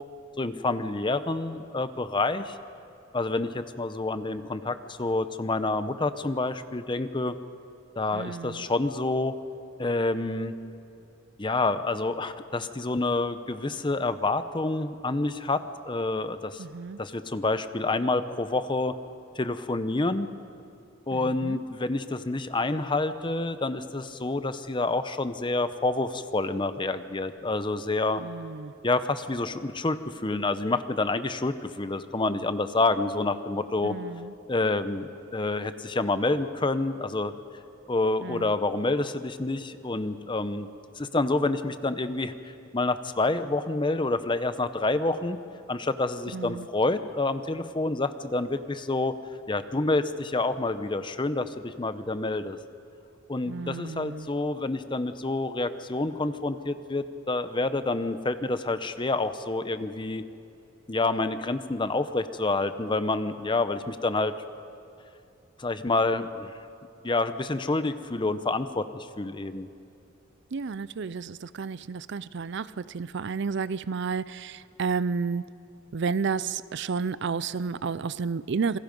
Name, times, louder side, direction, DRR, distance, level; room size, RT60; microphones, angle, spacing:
voice 1, 0.4-2.6 3.1-7.3 8.0-9.3 9.8-10.5 11.4-16.6 17.0-18.9 19.4-20.3 21.1-28.2 28.8-33.9 34.5-37.3 37.9-40.7 41.0-45.4 45.7-49.1 49.5-52.6 53.3-60.2 60.9-64.3 65.6-66.5 67.0-69.7, left 2 dB, 25° left, 11 dB, 0.8 m, -28 dB
voice 2, 8.1-8.7 16.6-17.0 21.1-21.6 28.2-28.7 33.8-34.3 38.2-38.5 46.3-46.7 53.5-54.3 70.5-75.4 75.9-78.8, right 5 dB, 60° right, 17 dB, 0.5 m, -31 dB
27.5 x 21.0 x 5.3 m, 2.6 s
head